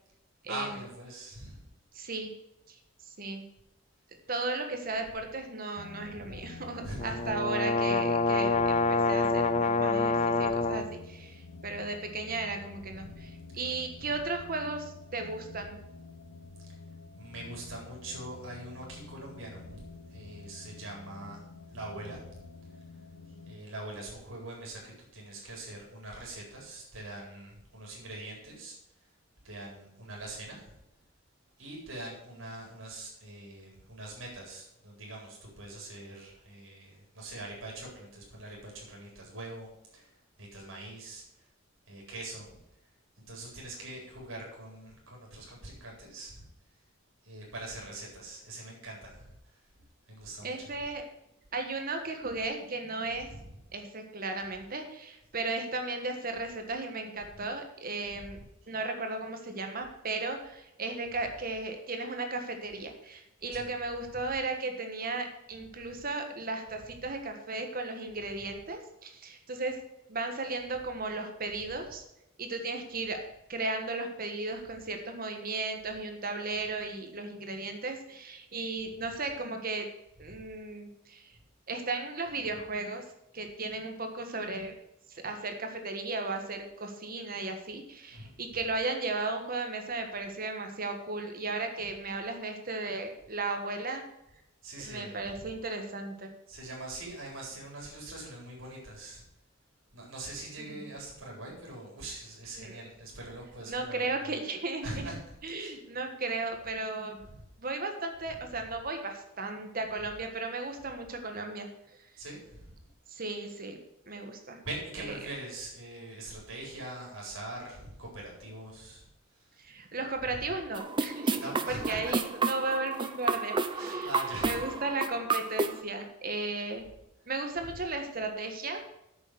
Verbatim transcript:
Ah, mira, Em, pues. sí, sí. Todo lo que sea deportes no, no es lo mío. Hasta ahora que, que empecé a hacer como más ejercicio y cosas así. Pero de pequeña era como que no. ¿Y qué otros juegos te gustan? Me gusta mucho, hay uno aquí colombiano, eh, se llama La Abuela. Eh, la Abuela es un juego de mesa que tú tienes que hacer unas recetas, te dan unos ingredientes, te dan una alacena y te dan una- unas, eh, unas metas. Digamos, tú puedes hacer, eh, no sé, arepa de choclo, entonces para la arepa de choclo necesitas huevo, necesitas maíz, eh, queso. Entonces tú tienes que jugar con, con otros contrincantes eh, para hacer recetas. Ese me encanta, me gusta mucho. Ese, hay uno que jugué que no es ese claramente, pero es también de hacer recetas y me encantó. Eh, no recuerdo cómo se llama, pero es de ca- que tienes una cafetería. Y Sí. lo que me gustó era que tenía incluso las tacitas de café con los ingredientes. Entonces van saliendo como los pedidos y tú tienes que ir creando los pedidos con ciertos movimientos y un tablero y los ingredientes. Y no sé, como que mm, están los videojuegos que tienen un poco sobre s- hacer cafetería o hacer cocina y así, Ujú. y que lo hayan llevado a un juego de mesa me pareció demasiado cool. Y ahora que me hablas de este de la abuela, Sí, me se, parece interesante. se llama así. Además tiene unas ilustraciones muy bonitas. No, no sé si llegue hasta Paraguay, pero ush, es, es genial. Espero lo puedas No jugar creo algún día. que llegue, no creo, pero voy bastante, o sea, no voy bastante a Colombia, pero me gusta mucho Colombia. ¿Sí? Sí, sí, me gusta. Ven, ¿y qué Eh, prefieres? Eh, ¿estrategia, azar, cooperativos? los cooperativos no, ¿No? porque ahí no veo el mundo arder. Ah, ya. Me gusta la competencia. Eh, me gusta mucho la estrategia,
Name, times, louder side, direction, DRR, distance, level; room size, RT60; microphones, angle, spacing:
voice 1, 0.5-1.7 6.1-6.5 6.8-7.3 8.4-8.8 12.9-13.3 14.0-14.3 17.1-19.8 20.1-21.4 21.7-22.4 23.5-28.8 29.4-30.8 31.6-40.1 40.4-41.5 41.9-42.6 43.3-46.4 47.2-49.6 50.1-50.9 53.2-53.6 58.2-58.4 61.2-61.3 63.5-63.7 64.1-64.3 65.8-65.9 66.7-67.0 68.2-68.5 70.8-70.9 71.6-71.9 80.2-80.4 82.4-82.5 88.1-88.7 94.6-95.5 96.5-99.2 99.9-105.8 107.2-107.5 108.2-108.7 110.0-110.2 112.2-112.7 114.6-119.5 120.3-120.6 121.4-122.1 123.7-124.6 125.7-125.9 127.6-127.7, right 1 dB, 75° right, -2 dB, 4.2 m, -43 dB
voice 2, 1.9-2.3 2.7-2.8 3.1-3.4 4.3-15.8 50.4-51.0 51.5-53.3 53.7-58.4 58.7-69.8 70.1-72.0 72.4-73.2 73.5-79.9 80.2-81.3 81.7-83.0 83.3-84.7 85.1-94.0 94.8-96.3 100.6-100.8 102.6-102.8 103.7-105.1 105.4-107.2 107.6-111.7 113.1-113.8 114.1-114.6 115.0-115.1 119.6-121.4 121.9-124.1 124.4-126.8 127.3-128.8, right 3 dB, 45° right, 5 dB, 1.5 m, -35 dB
sound 1, 5.8-23.6, left 3 dB, 65° left, 1.0 m, -48 dB
sound 2, 7.0-10.9, left 3 dB, 35° left, 0.5 m, -26 dB
sound 3, 120.8-125.8, right 3 dB, 25° right, 0.7 m, -31 dB
8.7 x 7.0 x 7.8 m, 0.84 s
head